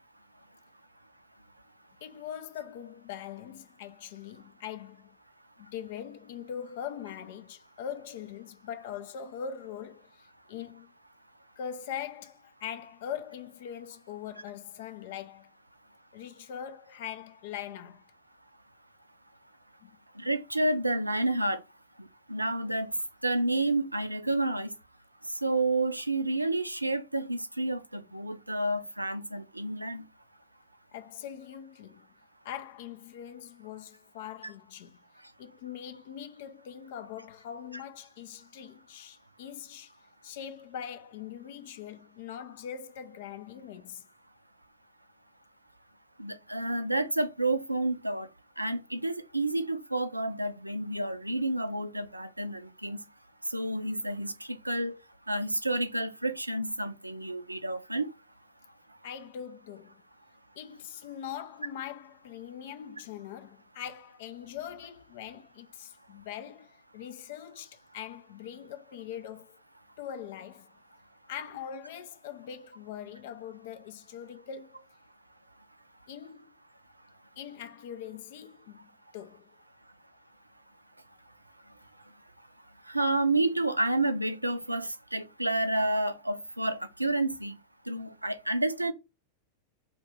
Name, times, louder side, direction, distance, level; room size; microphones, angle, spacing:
voice 1, 2.0-5.2 5.6-10.9 11.6-15.5 16.1-18.0 19.8-19.9 30.9-32.1 32.4-35.0 35.4-39.9 40.2-44.1 59.0-60.0 60.6-69.6 70.0-70.8 71.3-74.9 76.1-76.5 77.4-79.5, left 9 dB, 55° left, 0.3 m, -42 dB
voice 2, 20.2-21.6 22.0-22.9 23.2-24.7 25.4-30.1 46.2-48.3 48.6-53.0 53.5-54.9 55.3-58.1 82.9-87.5 87.9-88.9, right 2 dB, 85° right, 0.3 m, -30 dB
2.8 x 2.2 x 4.0 m
figure-of-eight pair, 90°, 0 cm